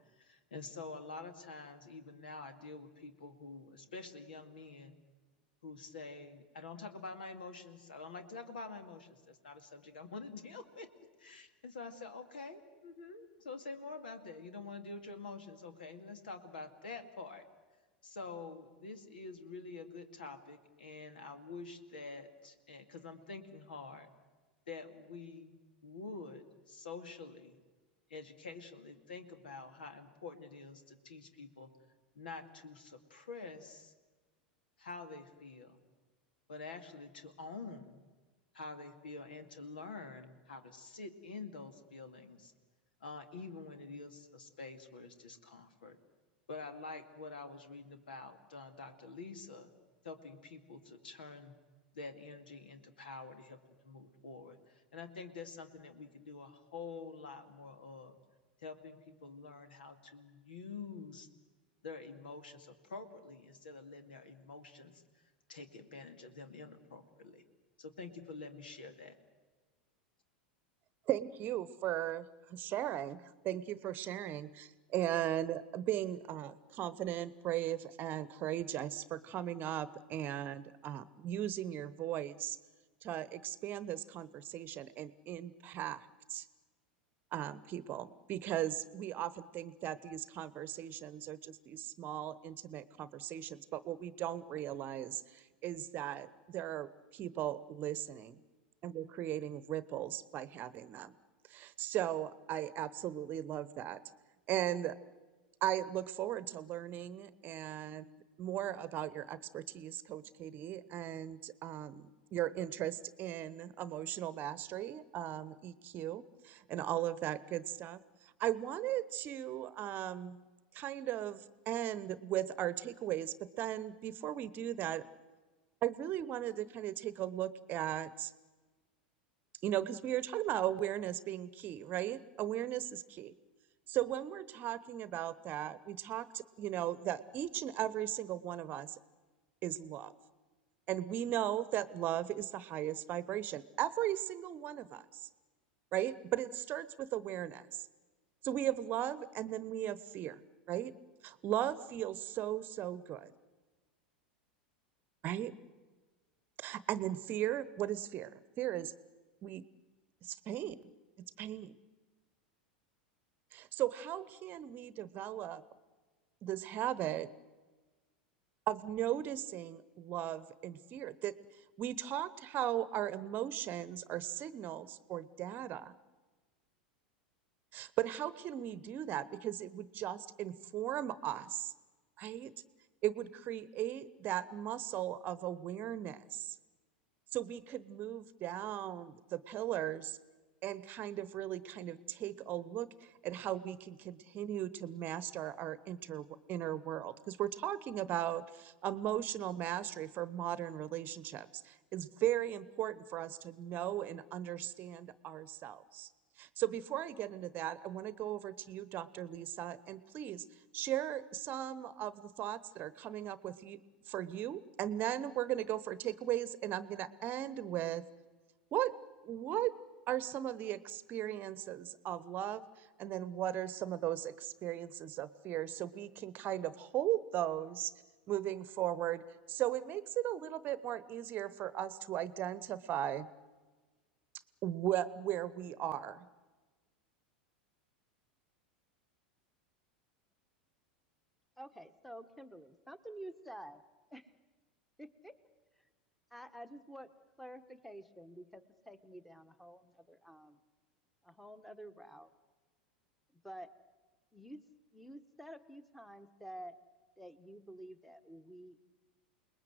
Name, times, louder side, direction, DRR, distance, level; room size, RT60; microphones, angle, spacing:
voice 1, 0.2-5.0 5.6-10.9 11.2-17.4 18.0-24.1 24.7-25.5 25.8-27.6 28.1-31.7 32.2-33.9 34.8-35.8 36.5-38.0 38.5-42.5 43.0-46.0 46.5-49.7 50.0-51.6 51.9-53.6 53.8-58.2 58.6-61.3 61.8-65.0 65.5-67.4 67.8-69.1, left 4 dB, 75° left, 8 dB, 2.2 m, -47 dB
voice 2, 71.1-82.6 83.0-86.0 86.3-86.4 87.3-98.4 98.8-101.1 101.5-104.0 104.5-105.0 105.6-108.1 108.4-118.0 118.4-120.4 120.7-125.0 125.8-128.3 129.6-133.3 133.9-139.0 139.6-140.1 140.9-145.3 145.9-147.8 148.4-150.4 150.7-150.9 151.2-153.3 155.2-155.6 156.6-158.9 159.4-159.6 160.2-160.8 161.4-161.7 163.5-165.6 166.4-167.3 168.7-171.3 171.8-176.0 177.7-181.7 182.2-182.5 183.0-186.6 187.3-190.2 190.6-206.1 206.4-210.4 210.7-213.8 214.1-218.1 218.7-218.9 219.2-219.8 220.1-227.9 228.3-233.3 234.6-236.3, right 12 dB, 40° right, 17 dB, 0.9 m, -37 dB
voice 3, 241.6-243.8 244.1-244.3 245.0-245.3 245.8-245.9 246.3-247.1 247.4-250.6 251.2-252.3 253.3-253.7 254.3-254.6 254.9-256.8 257.2-258.8, right 1 dB, ahead, 12 dB, 1.4 m, -50 dB
28.5 x 20.5 x 8.0 m, 1.3 s
figure-of-eight pair, 90°, 5 cm